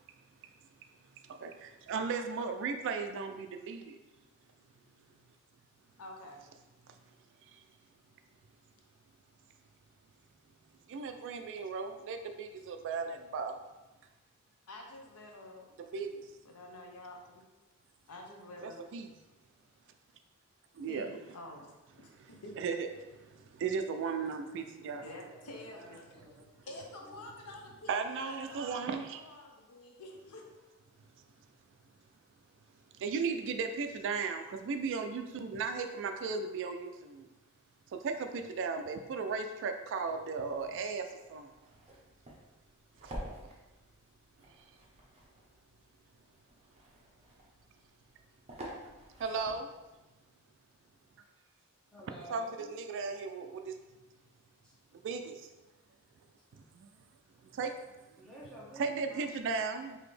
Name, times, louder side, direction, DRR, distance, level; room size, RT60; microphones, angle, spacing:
voice 1, 1.4-4.0 7.5-7.6 10.9-13.6 15.9-16.3 18.6-19.1 20.8-21.1 22.6-25.0 27.9-29.2 33.0-37.3 37.9-41.5 43.0-43.1 49.2-49.7 52.3-53.7 55.0-55.4 56.5-56.9 57.6-57.7 58.8-60.0, right 5 dB, 55° right, 6 dB, 0.3 m, -36 dB
voice 2, 6.0-6.4 14.7-15.7 16.4-17.4 18.1-18.9 20.9-21.7 22.0-22.6 25.0-26.1 26.6-30.7, left 1 dB, 80° left, 1 dB, 0.7 m, -49 dB
voice 3, 24.7-26.8 51.9-52.7 54.6-54.7 58.3-59.3, right 1 dB, 5° left, -8 dB, 1.1 m, -52 dB
sound 1, 40.4-49.9, equal, 30° right, 0.8 m, -50 dB
4.0 x 2.8 x 3.2 m, 1.1 s
head